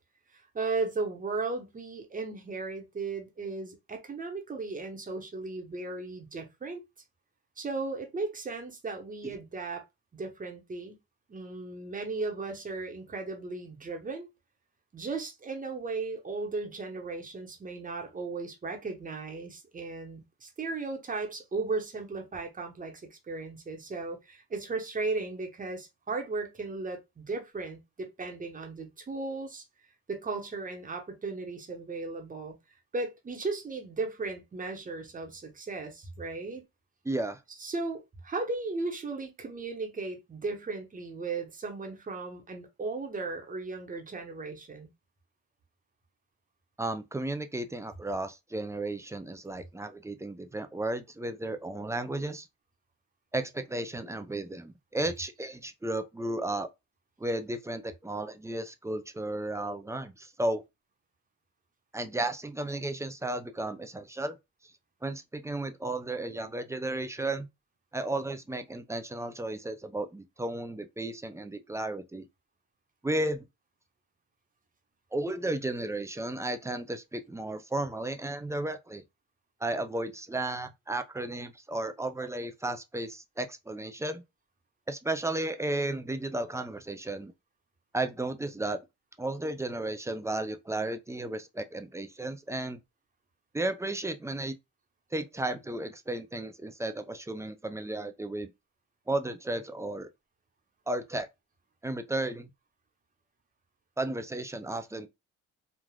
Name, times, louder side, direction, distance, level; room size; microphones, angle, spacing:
voice 1, 0.3-6.8 7.6-9.8 10.1-11.0 11.3-14.3 14.9-29.6 30.1-32.6 32.9-36.6 37.6-44.9, right 3 dB, 25° right, 1.0 m, -36 dB
voice 2, 37.0-37.4 46.8-52.5 53.3-56.7 57.2-60.6 61.9-64.4 65.0-67.5 67.9-72.2 73.0-73.4 75.1-79.0 79.6-84.2 84.9-87.3 87.9-88.8 89.2-92.8 93.5-94.5 95.1-98.5 99.1-100.1 100.9-101.3 101.8-102.5 104.0-105.1, right 2 dB, 10° right, 0.4 m, -34 dB
3.3 x 2.4 x 2.3 m
cardioid pair, 90°, 30 cm